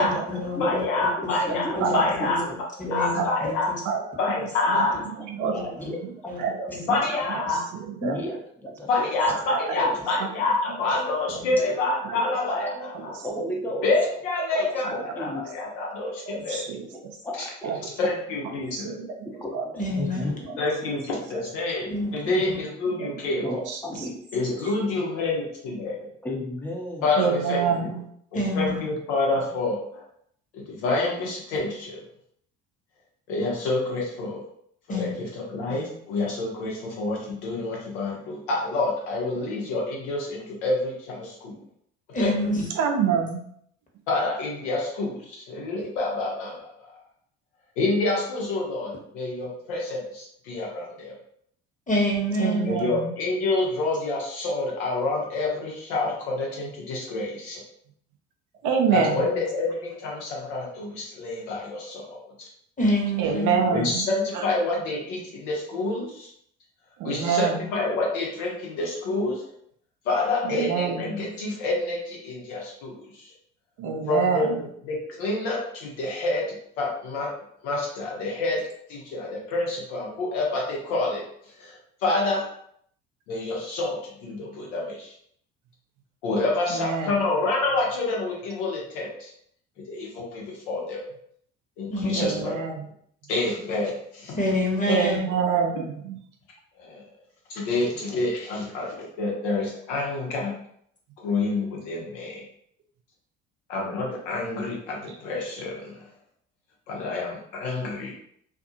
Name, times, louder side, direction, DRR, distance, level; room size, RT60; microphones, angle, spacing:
voice 1, 0.0-0.8 1.5-2.4 2.8-3.6 5.5-5.9 6.3-6.4 6.7-6.8 7.5-7.6 19.8-20.3 21.9-22.6 28.3-28.8 34.9-35.1 42.1-42.7 51.9-52.7 62.8-63.7 91.9-92.4 94.4-95.2, left 1 dB, 20° left, -2 dB, 1.1 m, -27 dB
voice 2, 0.6-2.4 2.9-3.7 4.2-5.0 6.9-7.6 8.9-13.2 13.8-14.9 15.1-16.6 17.3-17.5 18.0-19.0 20.6-23.4 24.3-26.1 27.0-28.0 28.3-30.0 30.5-32.0 33.3-34.4 34.9-41.6 42.2-42.3 44.1-46.9 47.8-51.1 52.6-57.6 58.9-62.5 63.7-66.3 67.0-69.4 70.0-73.3 74.1-77.3 77.6-78.6 78.9-81.2 81.6-82.4 83.3-85.1 86.2-89.3 89.9-91.0 91.8-92.6 93.3-94.3 96.8-97.0 97.5-100.5 101.2-102.4 103.7-106.0 106.9-108.1, left 2 dB, 75° left, -2 dB, 1.0 m, -28 dB
voice 3, 1.2-2.1 2.4-2.6 2.8-3.3 4.2-4.4 5.4-6.0 6.4-6.8 7.1-7.4 8.0-9.1 9.8-9.9 11.7-11.8 12.5-12.6 13.2-13.9 14.5-15.4 16.3-16.6 16.9-17.0 17.2-17.9 19.4-20.5 23.4-25.0 26.2-27.1, left 1 dB, 5° left, -1 dB, 0.7 m, -33 dB
voice 4, 16.0-16.8 17.6-17.8 18.8-19.0 19.5-19.6 23.0-23.1 23.7-23.8 27.2-28.0 42.8-43.5 52.4-53.1 58.6-59.2 63.2-64.0 67.0-67.7 70.5-71.3 73.8-74.5 86.7-87.1 92.2-92.9 94.9-96.2, right 6 dB, 60° right, 3 dB, 0.6 m, -26 dB
2.5 x 2.5 x 2.7 m, 0.68 s
hypercardioid pair, 60°, 36 cm